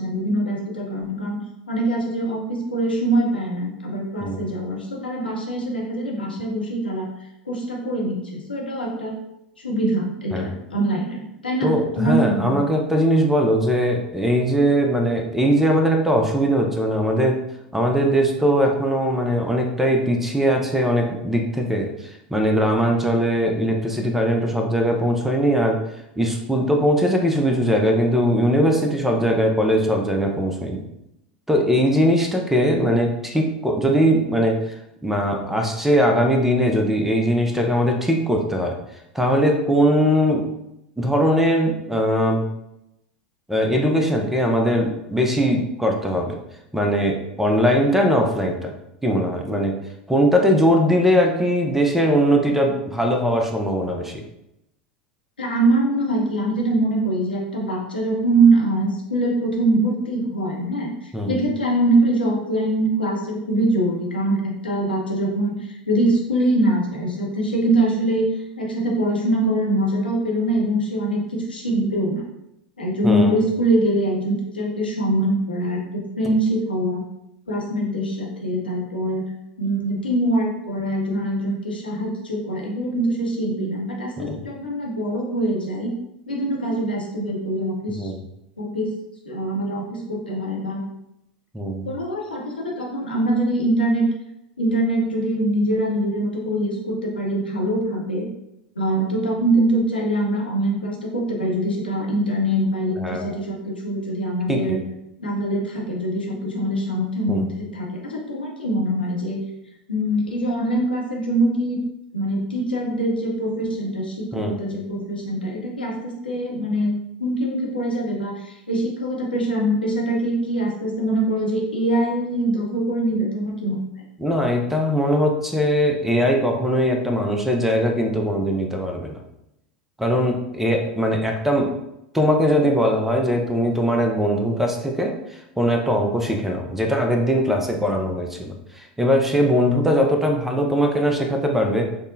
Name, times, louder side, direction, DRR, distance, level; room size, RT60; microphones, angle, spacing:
voice 1, 0.0-1.4 1.7-7.1 7.5-9.2 9.6-12.6 55.4-65.6 65.9-68.3 68.6-72.2 72.8-77.0 77.5-79.2 79.6-85.9 86.3-88.0 88.6-88.9 89.3-90.9 91.8-94.0 94.6-98.3 98.8-104.8 105.2-109.4 109.9-111.8 112.1-123.8, right 1 dB, 80° left, -2 dB, 0.7 m, -23 dB
voice 2, 11.6-17.4 17.7-25.8 26.2-30.8 31.5-34.7 35.0-38.8 39.1-40.5 41.0-42.5 43.5-46.4 46.7-48.7 49.0-49.8 50.1-54.2 61.1-61.4 73.0-73.3 84.2-84.4 88.0-88.2 91.5-91.9 103.0-103.3 104.5-104.8 107.3-107.5 114.3-114.6 124.2-129.2 130.0-131.7 132.1-141.9, equal, 5° right, 2 dB, 0.4 m, -20 dB
3.6 x 2.0 x 2.5 m, 0.83 s
figure-of-eight pair, 80°, 5 cm